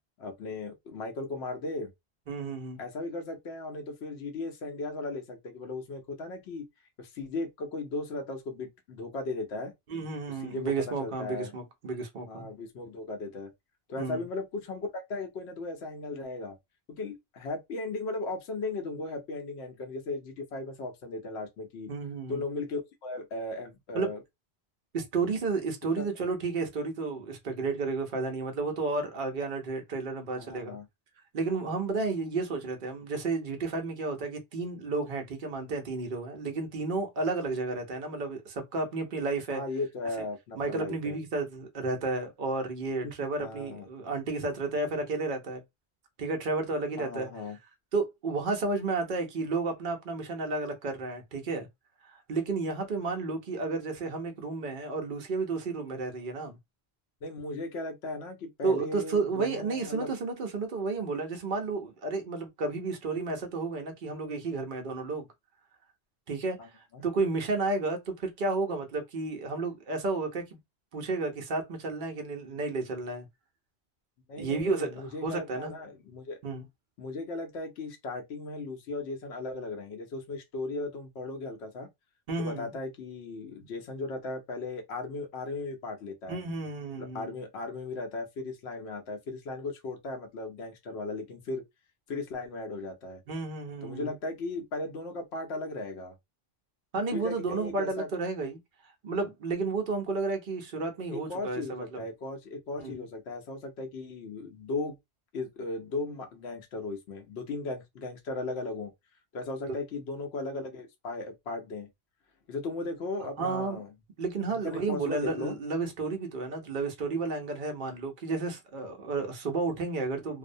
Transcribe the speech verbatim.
अपने माइकल को मार दे। हम्म हम्म हम्म। ऐसा भी कर सकते हैं, और नहीं तो फिर जीटीए सैंडियाज वाला ले सकते हैं कि मतलब उसमें एक होता है ना कि सीजे का कोई दोस्त रहता है, उसको बिट धोखा दे देता है, हम्म हम्म तो सीजे हम्म, को बिग पता स्मोक, हाँ चलता बिग है। स्मोक, बिग स्मोक, हाँ। हाँ बिस्मुख धोखा देता है। तो ऐसा भी हम्म मतलब कुछ हमको लगता है कि कोई ना कोई ऐसा एंगल रहेगा, क्योंकि हैप्पी एंडिंग मतलब ऑप्शन देंगे तुमको हैप्पी एंडिंग एंड करने, जैसे जीटी फाइव में से ऑप्शन देते हैं लास्ट में कि हम्म हम्म, दोनों हम्म। मिलके उसी को अ, अ, मतलब अ, स्टोरी से, स्टोरी तो चलो ठीक है, स्टोरी तो स्पेकुलेट करने का कोई फायदा नहीं है, मतलब वो तो और आगे आना ट्रे, ट्रेलर में पता चलेगा। हाँ लेकिन हम बताएं, ये, ये सोच रहे थे हम, जैसे जी टी फाइव में क्या होता है कि तीन लोग हैं, ठीक है, मानते हैं तीन हीरो हैं, लेकिन तीनों अलग अलग जगह रहता है ना, मतलब सबका अपनी अपनी लाइफ है। हाँ ये तो है, जैसे अपना अपना माइकल अपनी लाइफ है। बीवी के साथ रहता है, और ये ट्रेवर अपनी हाँ आंटी के साथ रहता है, या फिर अकेले रहता है। ठीक है, ट्रेवर तो अलग ही हाँ रहता हाँ है। हाँ तो वहां समझ में आता है कि लोग अपना अपना मिशन अलग अलग कर रहे हैं, ठीक है। लेकिन यहाँ पे मान लो कि अगर जैसे हम एक रूम में हैं और लूसिया भी दूसरी रूम में रह रही है ना, नहीं मुझे क्या लगता है ना कि तो पहले तो सु, वही दोनों नहीं, सुनो तो मतलब। सुनो तो सुनो तो वही हम बोल रहे हैं, जैसे मान लो, अरे मतलब कभी भी स्टोरी में ऐसा तो होगा ही ना कि हम लोग एक ही घर में है दोनों लोग, ठीक है। हाँ हाँ तो कोई मिशन आएगा तो फिर क्या होगा, मतलब कि हम लोग, ऐसा होगा क्या कि पूछेगा कि साथ में चलना है कि नहीं, नहीं ले चलना है। नहीं ये भी हो, नहीं, सक, मुझे हो क्या सकता है लगता ना। है ना, मुझे हम्म मुझे क्या लगता है कि स्टार्टिंग में लूसी और जेसन अलग अलग रहेंगे। जैसे उसमें स्टोरी अगर तुम पढ़ोगे हल्का सा, तो हम्म बताता है कि जेसन जो रहता है पहले आर्मी आर्मी में भी पार्ट लेता है, हम्म हम्म मतलब हम्म आर्मी आर्मी में भी रहता है, फिर इस लाइन में आता है, फिर इस लाइन को छोड़ता है मतलब गैंगस्टर वाला, लेकिन फिर फिर इस लाइन में ऐड हो जाता है। हम्म हम्म, तो हम्म, मुझे हम्म। लगता है कि पहले दोनों का पार्ट अलग रहेगा, हाँ नहीं, फिर वो तो जाके दोनों कहीं का एक पार्ट अलग ऐसा। तो रहेगा ही, मतलब लेकिन वो तो हमको लग रहा है कि शुरुआत में ही हो एक और चुका है चीज हो ऐसा, सकता है, मतलब। एक और एक और चीज हम्म हो सकता है, ऐसा हो सकता है कि दो इस- अ, दो गैंगस्टर हो, इसमें दो तीन गैंगस्टर अलग अलग हो। तो ऐसा हो तो सकता है कि दोनों को अलग अलग पार्ट दें। जैसे तुम वो देखो अपना हाँ, लेकिन हाँ मिशन वही हम बोला, इम्पॉसिबल देख लो। लव स्टोरी भी तो है ना, तो लव स्टोरी वाला एंगल है, मान लो कि जैसे स- अ, अ, सुबह उठेंगे अगर तो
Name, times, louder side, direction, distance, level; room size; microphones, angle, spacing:
voice 1, 0.2-1.9 2.8-6.6 7.0-9.7 10.4-11.5 12.3-13.5 13.9-16.6 16.9-21.9 22.3-24.2 26.0-26.1 30.3-30.9 39.5-41.2 43.0-43.9 47.0-47.6 57.2-60.1 66.6-67.0 74.3-76.4 77.0-81.9 82.4-86.4 87.0-91.6 92.1-93.2 93.8-96.1 97.1-98.1 101.1-105.0 105.3-108.9 109.3-111.9 112.5-113.9 114.6-115.5, left 2 dB, 80° left, 1.0 m, -37 dB
voice 2, 2.3-2.8 9.9-12.5 14.0-14.2 21.9-22.4 23.9-24.1 24.9-30.8 31.3-39.6 40.6-45.6 46.2-47.3 47.9-51.7 52.0-56.6 58.6-65.3 66.3-66.6 67.0-70.6 70.9-73.3 74.4-75.7 76.4-76.6 82.3-82.7 86.3-87.3 93.3-94.1 96.9-98.6 99.0-102.1 102.8-103.0 113.4-113.8 114.2-120.4, right 3 dB, 55° right, 0.8 m, -32 dB
2.6 x 2.1 x 2.6 m
omnidirectional pair, 1.1 m